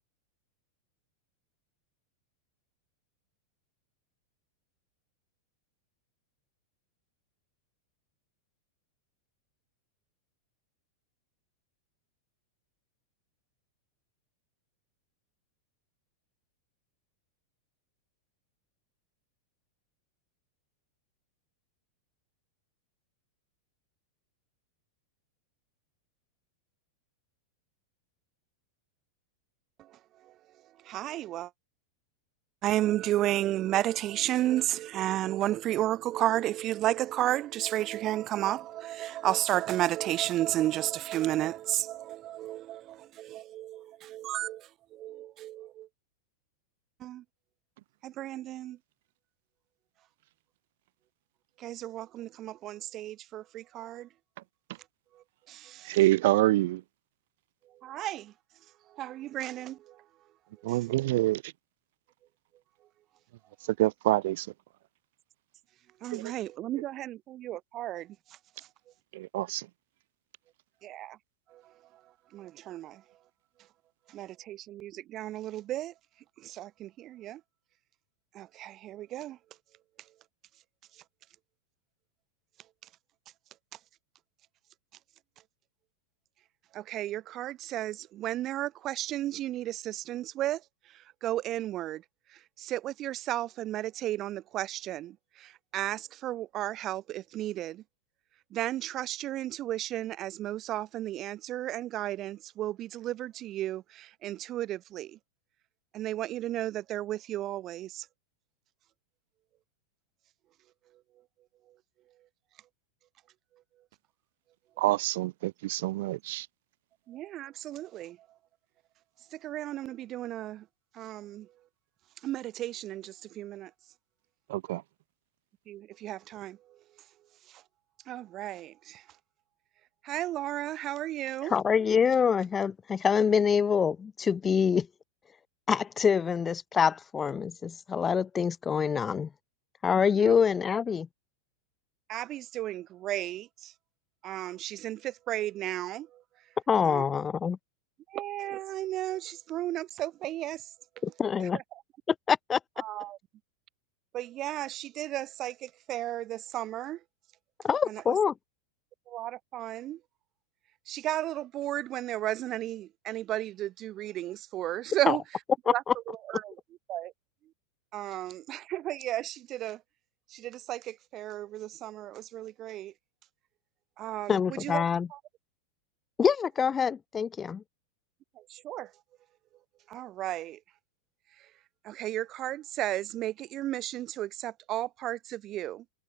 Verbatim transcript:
Hi, well, I'm doing meditations and one free oracle card. If you'd like a card, just raise your hand, come up. I'll start the meditations in just a few minutes. Hi, Brandon. You guys are welcome to come up on stage for a free card. Hey, how are you? Hi. How are you, Brandon? I'm doing good. It's a good Friday so far. All right. Well, let me go ahead and pull you a card. Okay, awesome. Yeah. I'm going to turn my meditation music down a little bit so I can hear you. Okay, here we go. Okay, your card says, when there are questions you need assistance with, go inward. Sit with yourself and meditate on the question. Ask for our help if needed. Then trust your intuition, as most often the answer and guidance will be delivered to you intuitively. And they want you to know that they're with you always. Awesome. Thank you so much. Yeah, absolutely. Stick around. I'm going to be doing a, um, a meditation in just a few minutes. Okay. If you, if you have time. All right. Hi, Laura. How are you? How are you? I have I haven't been able to be active in this platform. It's just a lot of things going on. How are you and Abby? Abby's doing great. Um, she's in fifth grade now. Um, Oh, yeah, I know. She's grown up so fast. I know. But yeah, she did a psychic fair this summer, Oh, and it was cool. a lot of fun. She got a little bored when there wasn't any anybody to do readings for, so oh. left a little early. But um, but yeah, she did a she did a psychic fair over the summer. It was really great. Um, I'm would you glad. Like yeah, go ahead. Thank you. Okay, sure. All right. Okay, your card says, make it your mission to accept all parts of you.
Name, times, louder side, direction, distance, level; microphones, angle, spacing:
voice 1, 29.8-31.5 32.6-45.9 47.0-47.2 48.0-48.8 51.6-54.1 55.1-56.0 57.6-58.3 58.6-61.2 62.8-62.9 66.0-68.7 70.8-71.2 71.5-73.2 73.6-73.7 74.1-75.9 76.4-77.4 78.3-79.4 80.0-80.1 80.9-81.0 83.7-83.8 86.7-97.8 98.5-105.2 105.9-108.1 110.9-111.2 111.7-111.8 112.2-112.3 113.5-113.6 117.1-118.4 119.2-120.7 120.9-121.6 122.2-123.7 125.7-127.1 127.4-127.6 128.1-129.2 130.0-131.5 140.2-140.4 142.1-143.7 144.2-146.5 146.8-147.0 148.1-151.1 151.4-151.8 152.8-153.2 154.1-157.0 157.9-158.2 159.1-160.0 160.9-165.2 165.7-166.6 166.9-167.1 167.4-167.5 167.9-169.8 170.3-172.9 174.0-174.8 175.1-175.2 178.3-178.9 179.9-180.6 181.3-181.5 181.8-185.9, right 14 dB, 35° right, 5.6 m, -34 dB
voice 2, 55.8-56.8 60.6-61.5 63.7-64.5 66.1-66.2 69.1-69.7 114.8-116.5 124.5-124.8, right 17 dB, 65° right, 3.5 m, -26 dB
voice 3, 131.5-134.9 135.7-139.3 139.8-141.1 146.7-147.6 151.0-151.6 152.1-152.6 157.6-158.3 165.1-165.2 165.7-165.8 174.3-175.1 176.2-177.6, left 6 dB, 20° left, 3.1 m, -25 dB
hypercardioid pair, 125°, 0 cm